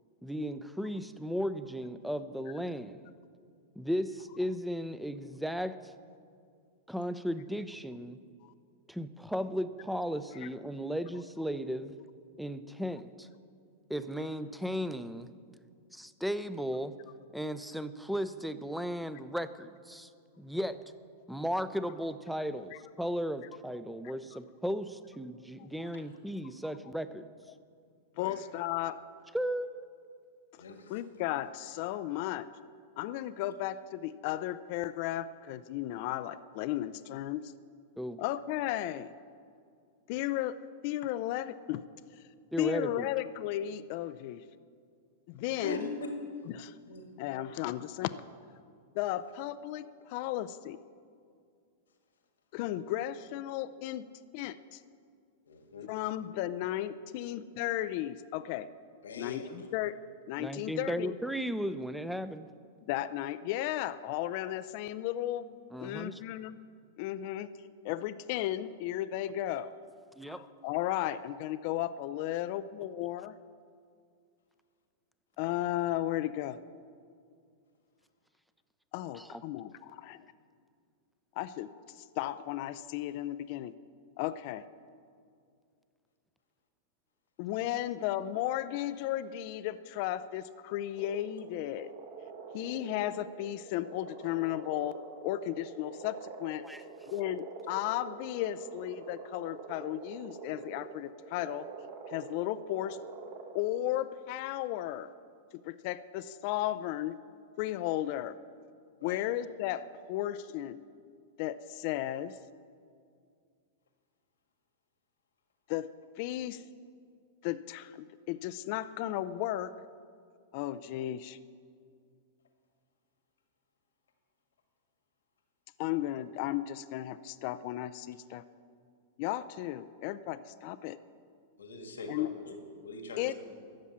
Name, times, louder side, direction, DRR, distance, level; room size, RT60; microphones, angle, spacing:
voice 1, 0.2-3.0 3.8-5.9 6.9-8.2 8.9-11.9 12.4-13.3 13.9-15.3 15.9-17.0 17.3-20.1 20.4-20.8 21.3-27.3 29.3-29.8 38.0-38.2 42.5-43.1 60.4-62.5 65.7-66.2 70.2-70.4 79.1-79.4 96.6-96.8, equal, ahead, 12 dB, 0.6 m, -35 dB
voice 2, 28.2-29.0 30.9-32.5 33.0-37.5 38.2-39.1 40.1-40.6 40.8-41.8 42.6-44.4 45.3-45.9 46.5-46.7 47.2-48.2 49.0-50.8 52.5-54.0 54.3-54.8 55.8-58.7 59.2-61.1 62.9-66.6 67.0-67.5 67.8-69.7 70.3-73.4 75.4-76.6 78.9-80.3 81.4-81.7 82.2-83.7 84.2-84.6 87.4-91.9 92.5-95.0 95.2-96.6 97.1-101.7 102.1-103.0 103.5-105.1 105.5-107.1 107.6-108.3 109.0-110.8 111.4-112.3 115.7-115.9 116.2-116.6 117.4-119.7 120.5-121.4 125.8-128.4 129.2-131.0 132.1-132.3 133.2-133.3, left 13 dB, 50° left, 14 dB, 0.4 m, -34 dB
voice 3, 30.6-31.0 45.5-46.1 46.9-47.0 55.5-55.9 59.0-59.6 109.0-109.3 131.6-133.3, left 3 dB, 80° left, 5 dB, 1.7 m, -41 dB
sound 1, 91.0-103.6, right 5 dB, 60° right, 1.8 m, -46 dB
12.5 x 7.3 x 8.4 m, 2.2 s
hypercardioid pair, 100°, 0 cm